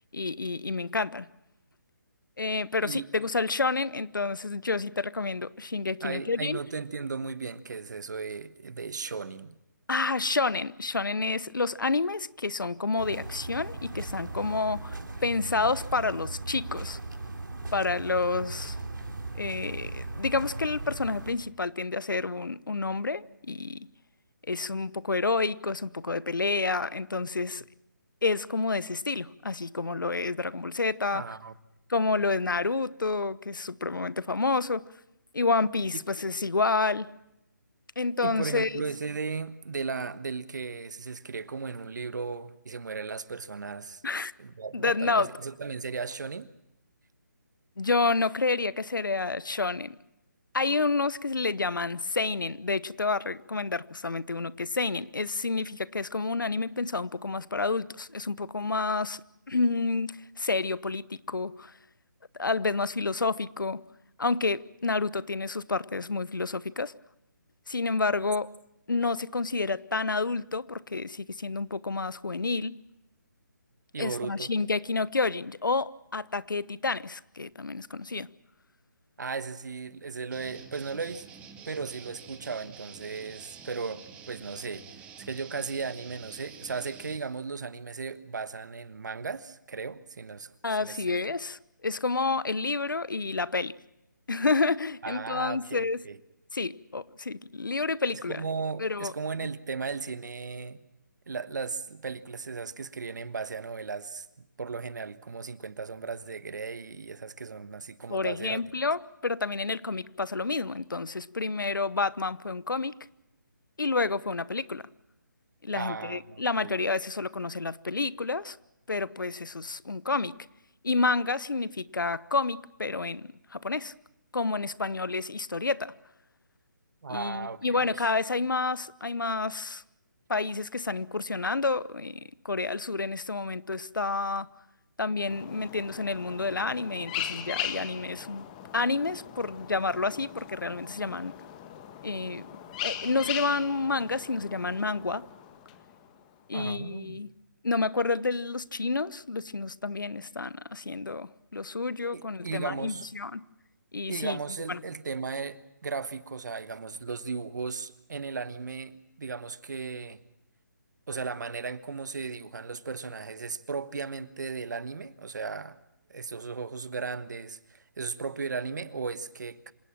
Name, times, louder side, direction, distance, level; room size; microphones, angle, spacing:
voice 1, 0.1-1.3 2.4-6.6 9.9-17.0 17.7-18.8 19.3-23.9 24.5-27.6 28.2-31.2 31.9-34.8 35.3-37.1 38.0-38.8 44.0-44.3 44.7-45.3 47.8-49.9 50.5-61.7 62.3-63.8 64.2-66.9 67.7-68.5 68.9-72.8 74.0-78.3 90.6-93.7 94.3-96.0 96.5-98.4 98.8-99.1 99.4-99.5 108.1-112.9 113.8-114.9 115.6-118.6 118.9-120.3 120.8-123.9 124.3-125.9 127.1-129.8 130.3-134.5 135.0-138.5 138.7-141.3 142.0-142.5 142.8-145.2 146.5-147.3 147.6-153.4 153.9-154.4 154.7-154.8, left 3 dB, 85° left, 0.9 m, -29 dB
voice 2, 6.0-9.6 31.1-31.5 38.2-44.0 44.4-46.5 73.9-74.5 79.2-81.3 81.7-84.8 85.2-90.5 90.8-91.0 95.0-96.2 98.3-100.8 101.3-108.6 115.7-116.8 127.0-128.0 146.5-147.2 152.1-153.1 154.1-160.2 161.1-165.8 166.1-169.7, right 4 dB, 65° right, 1.3 m, -36 dB
sound 1, 13.0-21.3, right 2 dB, 85° right, 3.7 m, -38 dB
sound 2, 80.3-87.2, right 7 dB, 10° right, 1.8 m, -48 dB
sound 3, 135.3-146.2, left 11 dB, 25° left, 1.4 m, -39 dB
27.0 x 17.5 x 7.4 m
figure-of-eight pair, 150°, 10 cm